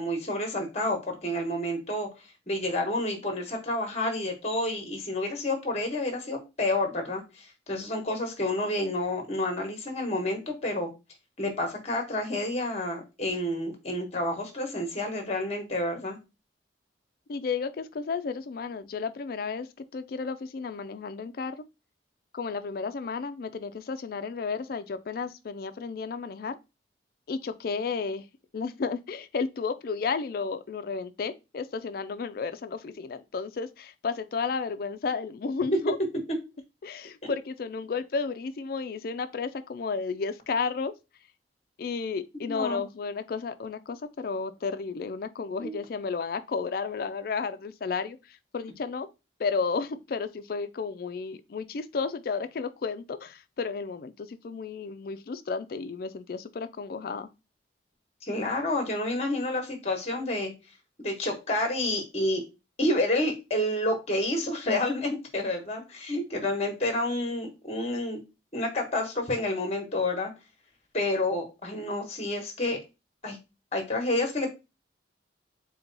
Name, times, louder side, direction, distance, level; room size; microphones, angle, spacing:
voice 1, 0.0-2.1 2.5-7.2 7.7-10.9 11.4-16.2 37.2-37.3 42.4-42.8 45.6-45.8 58.3-60.5 61.0-62.4 62.8-68.2 68.5-70.3 70.9-72.8 73.2-73.4 73.7-74.5, left 1 dB, 35° left, 1.1 m, -29 dB
voice 2, 17.3-19.7 19.9-21.6 22.3-26.6 27.3-28.2 28.5-36.0 36.8-40.9 41.8-49.1 49.4-57.3, left 5 dB, 50° left, 0.3 m, -32 dB
4.3 x 2.2 x 3.8 m
head